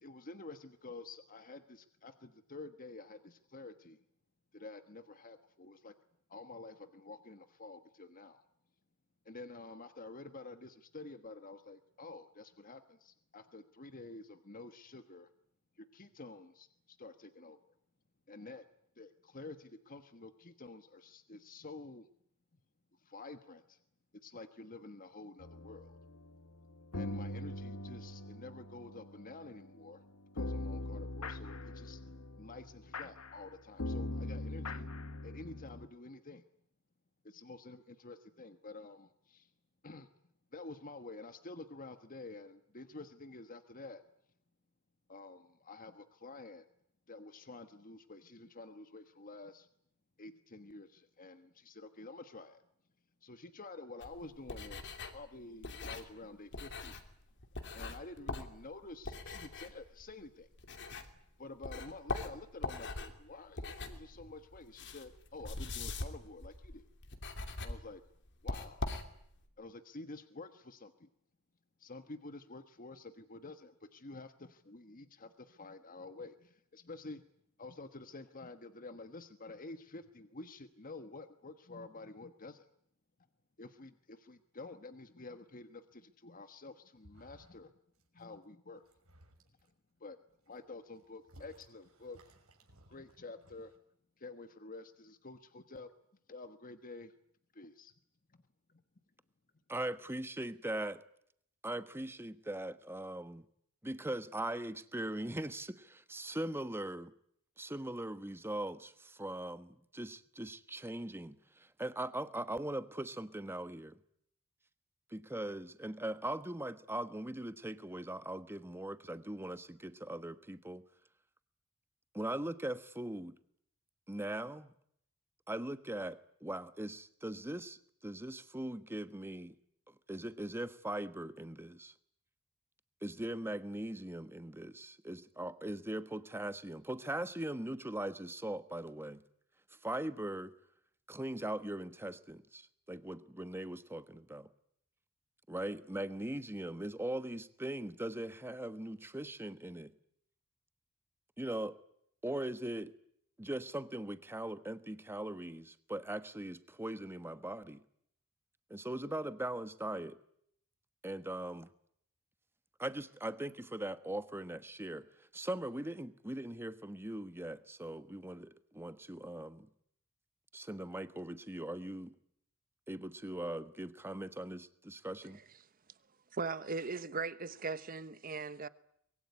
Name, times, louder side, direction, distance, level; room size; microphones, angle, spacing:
voice 1, 0.0-4.0 4.5-5.9 6.3-8.4 9.2-15.3 15.8-17.6 18.3-18.6 19.0-22.1 22.9-23.8 24.2-26.0 26.9-30.0 30.3-34.9 35.2-36.4 37.2-39.5 39.8-40.1 40.5-44.0 45.1-46.6 47.1-49.7 50.2-52.6 53.2-54.8 55.1-56.9 57.7-60.5 61.4-66.9 67.6-68.0 68.4-68.9 69.6-71.1 71.8-77.2 77.6-82.7 83.6-87.7 88.1-88.8 90.0-90.2 90.5-92.3 92.9-93.7 94.2-95.9 96.3-97.1 97.5-97.9 98.7-98.8, left 3 dB, 40° left, 1.3 m, -50 dB
sound 1, 25.4-35.9, left 2 dB, 80° left, 1.4 m, -42 dB
sound 2, 54.0-61.3 61.6-69.5, left 2 dB, 55° left, 2.9 m, -43 dB
sound 3, 86.9-87.7 87.9-88.4 88.7-89.7 90.3-93.8, right 1 dB, 80° right, 6.0 m, -62 dB
voice 2, 99.7-101.0 101.6-103.4 103.8-107.1 107.6-114.0 115.1-120.8 122.1-123.4 124.1-124.7 125.5-129.5 129.9-131.9 133.0-139.2 139.8-140.5 141.1-144.5 145.5-149.9 151.4-151.7 152.2-152.9 153.4-157.8 158.7-160.2 161.0-161.7 162.8-169.7 170.5-172.1 172.9-175.4, right 1 dB, 10° right, 1.1 m, -40 dB
voice 3, 176.3-178.7, right 4 dB, 40° right, 1.1 m, -38 dB
24.5 x 22.5 x 9.7 m
head